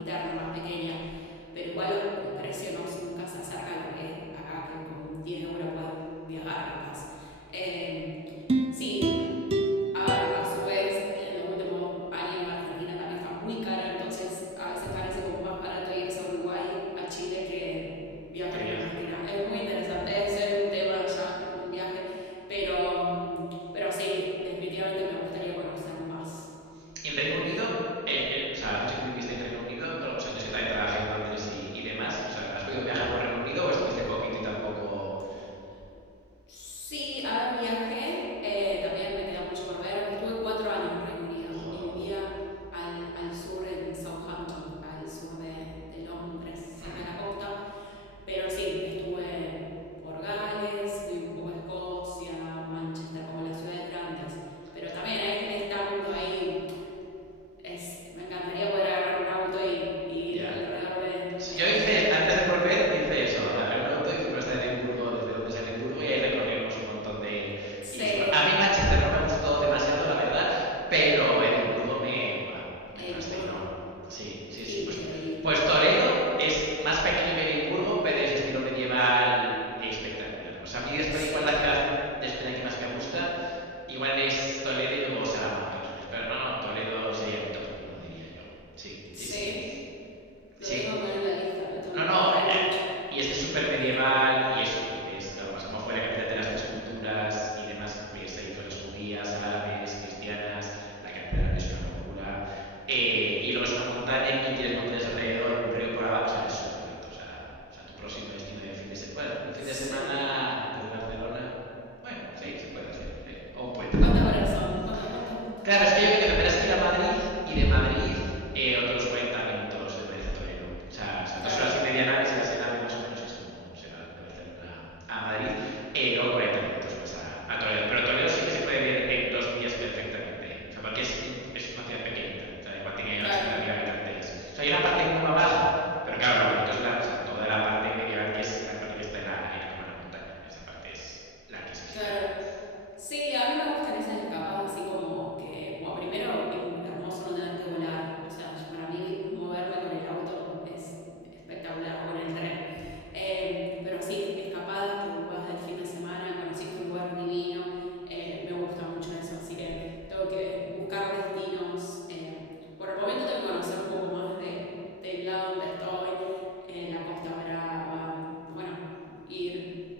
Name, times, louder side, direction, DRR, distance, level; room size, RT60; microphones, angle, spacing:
voice 1, 0.0-8.1 8.7-9.3 9.9-23.5 23.7-26.5 27.3-27.6 36.5-42.3 42.7-49.7 50.0-56.9 57.6-62.0 67.8-68.3 72.9-73.6 74.7-75.5 81.1-81.5 89.1-89.6 90.6-92.7 108.5-108.6 109.6-110.1 114.0-116.0 120.2-120.8 121.4-121.7 133.2-133.6 141.9-142.3 143.0-151.2 151.5-162.4 162.8-164.7 165.0-166.4 166.7-168.8 169.1-169.7, left 1 dB, 60° left, -5 dB, 1.5 m, -33 dB
sound 1, 8.5-11.8 12.2-12.3, right 2 dB, 30° right, 0.3 m, -30 dB
voice 2, 27.0-27.7 28.1-35.4 41.5-41.9 46.8-47.0 60.3-60.5 61.4-72.6 72.9-73.6 74.1-74.9 75.4-81.8 82.2-83.6 83.9-87.5 87.8-88.5 88.8-89.4 90.6-90.8 91.9-92.6 93.1-107.4 107.7-111.5 112.0-114.1 115.6-124.8 125.1-141.2 141.5-142.1, right 1 dB, 60° right, -4 dB, 1.6 m, -28 dB
7.2 x 5.7 x 3.8 m, 2.7 s
head